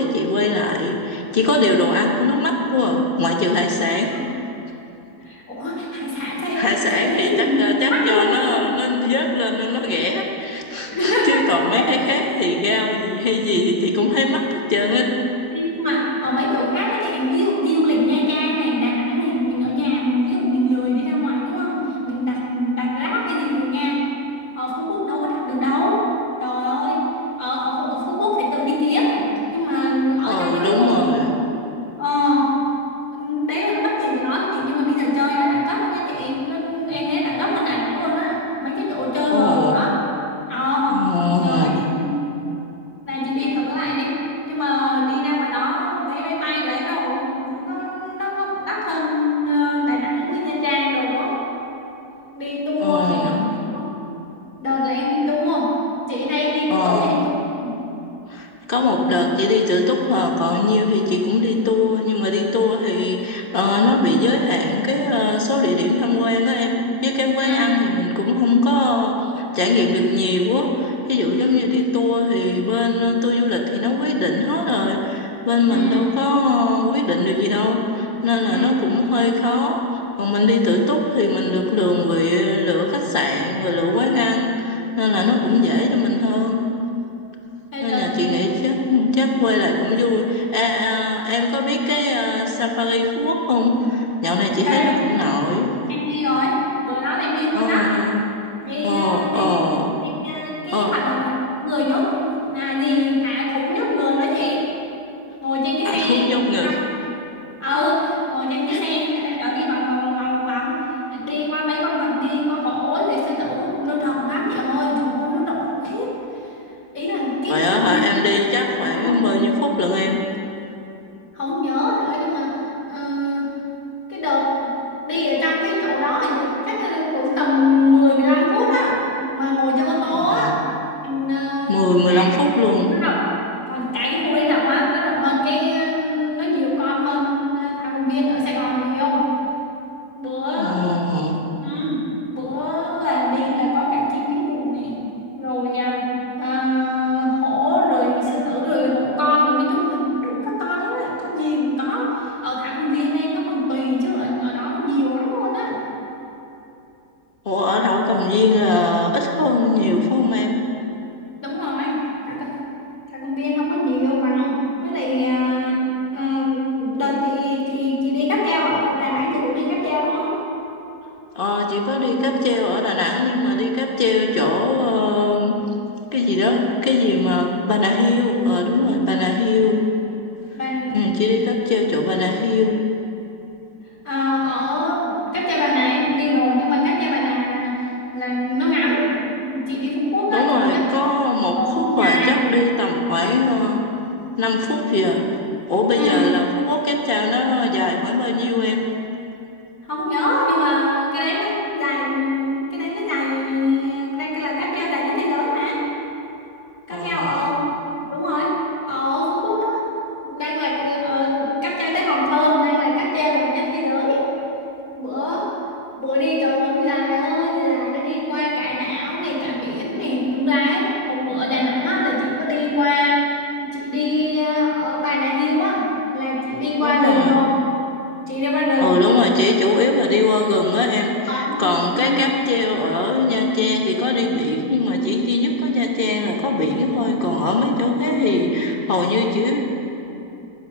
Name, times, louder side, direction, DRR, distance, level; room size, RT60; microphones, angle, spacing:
voice 1, 0.0-4.1 6.6-15.2 16.9-17.0 30.3-31.4 39.3-39.9 40.9-41.8 52.8-53.5 56.7-57.2 58.3-79.8 80.2-86.6 87.8-95.7 97.5-98.3 98.8-99.9 100.7-101.0 105.8-106.7 108.7-108.8 109.1-109.4 117.5-120.2 130.1-130.5 131.7-133.0 140.5-141.4 157.4-160.6 171.3-175.6 176.1-179.8 180.9-182.8 190.3-193.8 194.4-195.2 195.7-198.8 206.9-207.5 226.8-227.5 228.8-239.6, left 3 dB, 35° left, 2 dB, 1.1 m, -20 dB
voice 2, 5.3-8.6 10.9-11.4 15.5-24.0 24.6-26.0 26.4-27.0 27.4-31.1 32.0-32.5 33.1-39.9 40.5-41.0 41.4-42.1 43.0-44.2 44.5-51.3 52.3-53.4 53.7-53.9 54.6-55.7 56.1-57.3 57.6-57.7 67.4-67.6 75.7-76.1 78.5-78.7 87.7-88.2 94.6-95.0 95.9-96.6 96.8-97.9 98.6-99.7 100.0-101.3 101.6-104.6 105.4-106.3 106.6-106.8 107.6-110.8 111.1-116.1 116.9-118.0 118.8-119.1 121.3-123.5 124.1-124.7 125.0-129.0 129.3-130.6 131.0-131.8 132.1-132.3 132.8-133.2 133.7-139.2 140.2-140.8 141.6-142.0 142.3-145.0 145.3-146.1 146.4-155.8 161.4-162.5 163.1-165.8 166.1-170.3 180.6-181.0 184.0-187.8 188.1-190.8 191.6-192.4 196.0-196.3 199.9-205.8 206.9-207.7 208.0-208.5 208.9-209.8 210.2-214.2 214.9-215.5 216.0-223.2 223.6-225.9 226.1-227.5 228.3-229.0 231.3-231.6 231.9-232.2 238.1-238.4, left 1 dB, 55° left, -5 dB, 2.9 m, -22 dB
11.5 x 10.5 x 5.8 m, 2.9 s
omnidirectional pair, 1.8 m